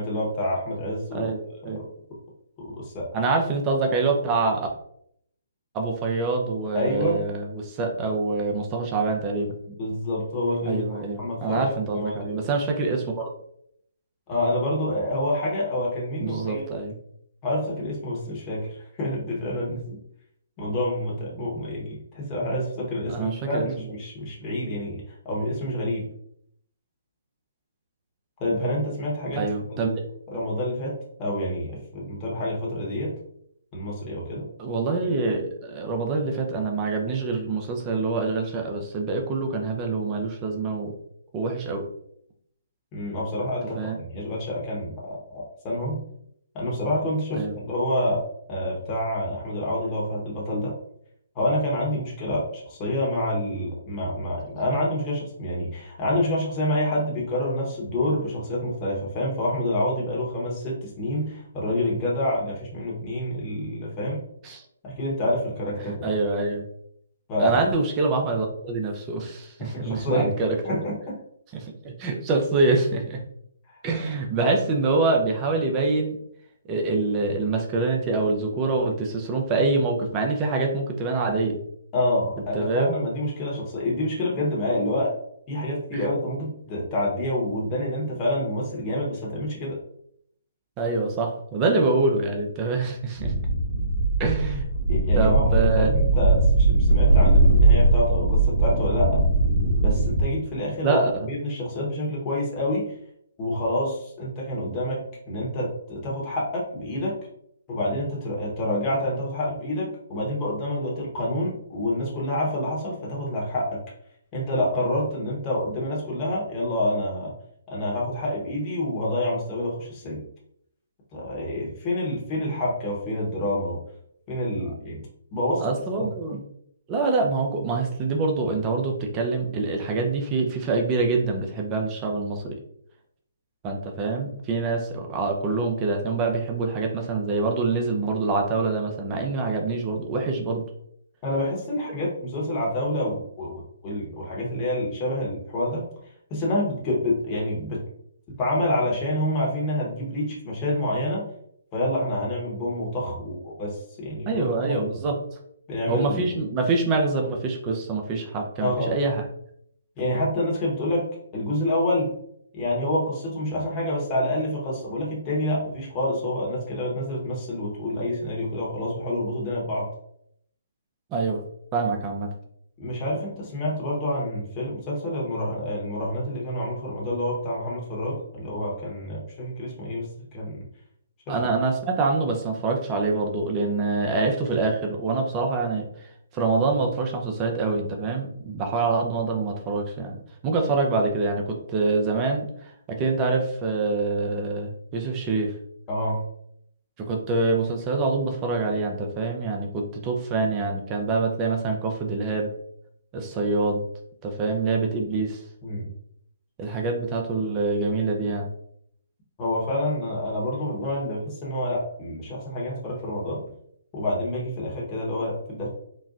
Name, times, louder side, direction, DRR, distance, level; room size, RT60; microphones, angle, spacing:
voice 1, 0.0-1.3 1.7-1.8 2.6-3.1 6.7-7.2 9.8-12.4 14.3-16.6 17.4-20.0 20.6-26.1 28.4-29.4 29.7-29.9 30.3-33.1 33.7-34.4 42.9-44.9 45.3-46.0 46.5-50.7 51.3-64.2 64.8-66.1 67.3-67.6 69.6-70.3 70.6-71.2 81.9-85.2 85.5-89.8 94.9-99.2 99.8-101.0 101.3-103.0 103.4-107.2 107.7-113.8 114.3-117.3 117.7-120.2 121.1-123.8 124.3-125.0 125.3-125.7 126.3-126.4 141.2-145.9 146.3-147.8 148.4-151.3 151.7-155.0 155.7-156.2 158.6-159.0 160.0-162.1 162.5-169.9 172.8-180.6 181.3-181.4 195.9-196.2 205.6-205.9 209.4-213.4 213.9-215.7, left 1 dB, 25° left, -5 dB, 1.0 m, -27 dB
voice 2, 1.1-1.8 3.1-4.7 5.7-9.5 10.6-13.3 16.2-16.9 23.1-23.7 29.4-29.9 34.6-40.9 41.3-41.9 43.7-44.0 47.3-47.5 64.4-64.6 65.8-66.7 67.4-70.6 71.5-73.2 73.8-76.2 76.7-81.6 82.5-82.9 85.9-86.1 90.8-93.3 94.2-94.7 95.1-95.9 100.8-101.3 125.6-126.4 126.9-132.6 133.6-140.6 154.3-155.2 155.9-159.2 171.1-171.4 171.7-172.3 181.3-190.2 190.4-195.5 197.0-202.5 203.1-203.8 204.2-205.4 206.6-208.5, right 3 dB, 25° right, 2 dB, 0.6 m, -25 dB
sound 1, 93.2-100.2, right 2 dB, 75° right, 1.2 m, -19 dB
4.0 x 2.2 x 2.5 m, 0.69 s
hypercardioid pair, 145°, 0 cm